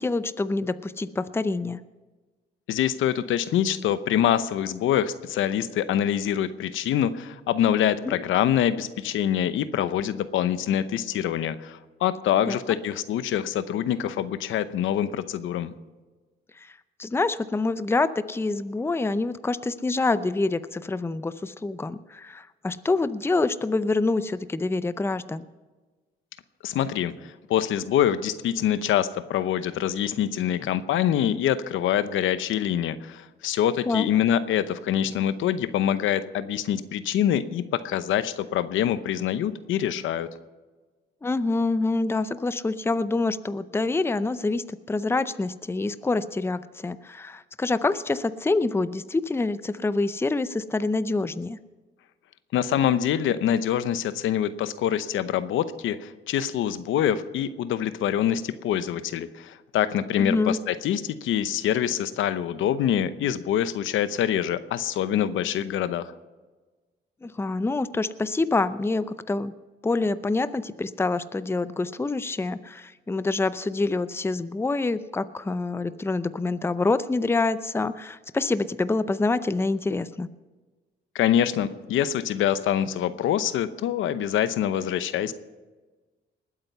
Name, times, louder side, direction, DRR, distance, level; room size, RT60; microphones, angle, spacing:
voice 1, 0.0-1.8 8.0-8.2 12.5-12.6 16.6-25.5 33.9-34.1 41.2-51.6 60.2-60.6 67.2-69.5 69.8-80.3, left 3 dB, 10° left, 14 dB, 0.6 m, -26 dB
voice 2, 2.7-15.7 26.6-40.3 52.5-66.1 81.1-85.3, left 10 dB, 80° left, 13 dB, 0.8 m, -25 dB
20.0 x 8.9 x 5.6 m, 1.3 s
cardioid pair, 90°, 20 cm